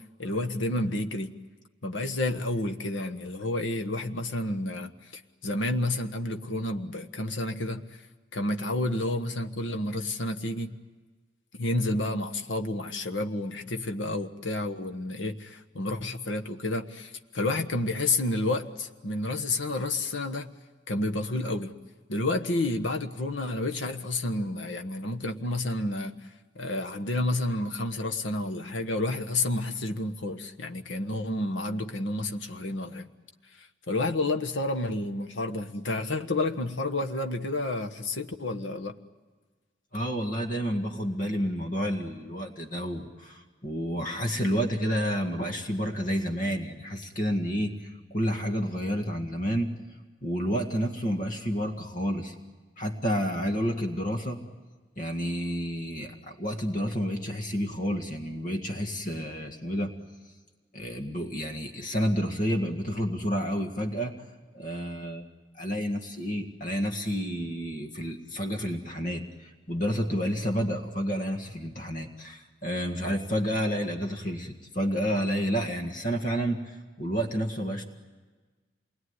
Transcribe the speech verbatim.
الوقت دايما بيجري، ما بقاش زي الاول كده. يعني اللي هو ايه، الواحد مثلا آه، زمان مثلا قبل كورونا بكام سنة كده كان متعود اللي هو مثلا كل مرات السنة تيجي ينزل بقى مع اصحابه مع الشباب ونحتفل بقى وبتاع ون ايه ونروح حفلات وكده. فالواحد كان بيحس ان الوقت من راس السنه لراس السنه ده كان بيبقى طويل قوي. دلوقتي بعد كورونا انا مبقتش عارف اصلا، يعني انا ممكن اكون مثلا آه، عدينا مثلا خمسة راس سنه ولا حاجه والواحد اصلا ما حسش بيهم خالص، يعني كانهم عدوا كانهم مثلا شهرين ولا حاجه. فالواحد والله بيستغرب من من الحوار ده. انت خدت بالك من حوار الوقت ده قبل كده، حسيته ولا لا؟ اه والله دايما باخد بالي من موضوع الوقت ده و... وحاسس الوقت كده ما بقاش فيه بركة زي زمان. يعني حاسس كده ان ايه، كل حاجة اتغيرت عن زمان، والوقت نفسه ما بقاش فيه بركة خالص. حتى عايز اقول لك الدراسة، يعني وقت الدراسة ما بقتش احس بيه خالص. يعني ما بقتش احس آه، اسمه ايه ده، آه، ب- يعني السنة الدراسية بقت بتخلص بسرعة قوي فجأة. آه، ألاقي نفسي إيه ألاقي نفسي في ال- فجأة في الامتحانات، والدراسة بتبقى لسه بادئة وفجأة ألاقي نفسي في الامتحانات. آه، مش عارف، فجأة ألاقي الأجازة خلصت، فجأة ألاقي لأ. يعني السنة فعلا والوقت نفسه مبقاش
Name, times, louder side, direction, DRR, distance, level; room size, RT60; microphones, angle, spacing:
voice 1, 0.2-1.3 1.8-4.9 5.4-7.8 8.3-10.7 11.5-20.5 20.9-21.7 22.1-26.1 26.5-33.1 33.9-38.9, left 2 dB, 80° left, 6 dB, 1.3 m, -30 dB
voice 2, 39.9-49.8 50.2-52.3 52.8-54.4 55.0-60.0 60.7-64.2 64.5-65.3 65.6-77.8, equal, 45° left, 4 dB, 1.9 m, -30 dB
27.5 x 21.0 x 9.7 m, 1.4 s
head